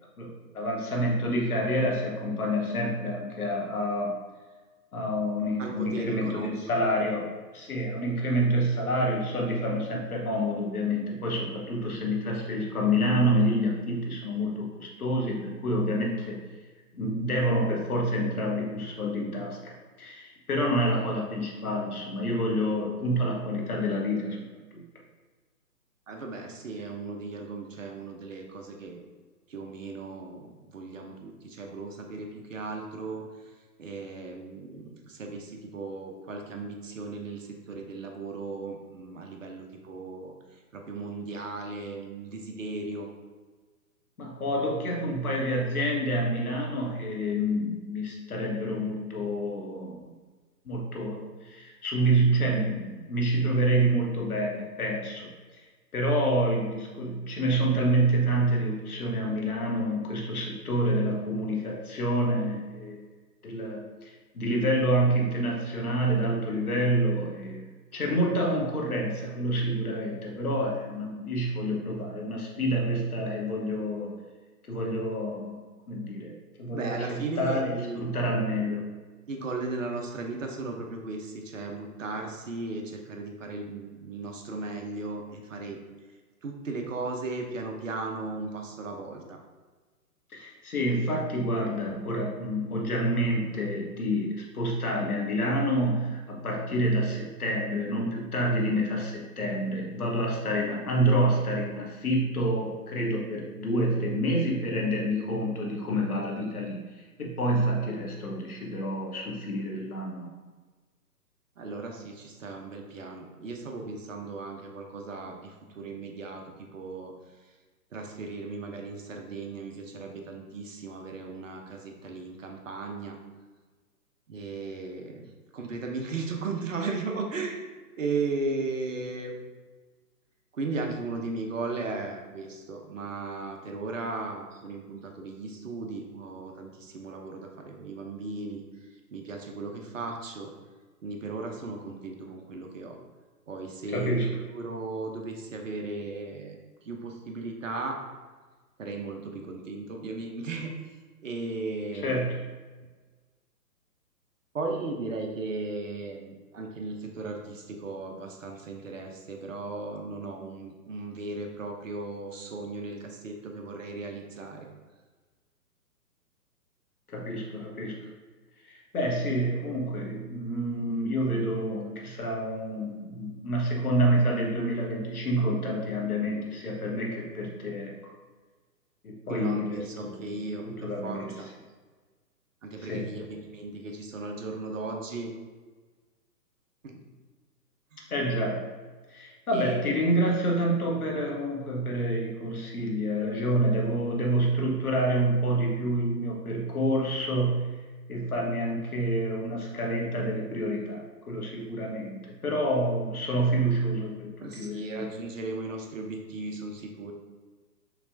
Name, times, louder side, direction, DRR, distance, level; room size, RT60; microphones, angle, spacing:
voice 1, 0.2-4.1 4.9-7.3 7.5-16.4 16.9-24.4 24.7-24.8 44.2-50.1 50.6-55.6 55.9-63.0 63.4-67.7 67.9-74.1 74.7-78.9 90.3-106.8 107.2-110.3 143.9-144.3 152.0-152.3 167.1-168.0 168.6-178.1 179.0-180.3 180.6-181.3 182.8-183.1 188.1-188.6 189.1-197.7 198.1-205.1, right 1 dB, 65° left, -1 dB, 1.3 m, -28 dB
voice 2, 5.6-6.7 26.1-29.0 29.5-43.1 76.7-78.0 79.3-85.8 86.4-89.4 111.6-117.1 117.9-123.2 124.3-125.2 125.5-127.6 128.0-129.5 130.5-138.6 139.1-140.5 141.0-143.0 143.5-144.2 144.5-148.0 148.8-150.7 151.2-152.2 154.5-164.7 179.3-181.5 182.6-185.3 186.8-187.0 187.9-188.1 189.5-189.9 204.4-207.1, right 3 dB, 55° right, 3 dB, 0.8 m, -36 dB
6.1 x 3.2 x 2.7 m, 1.3 s
figure-of-eight pair, 130°, 48 cm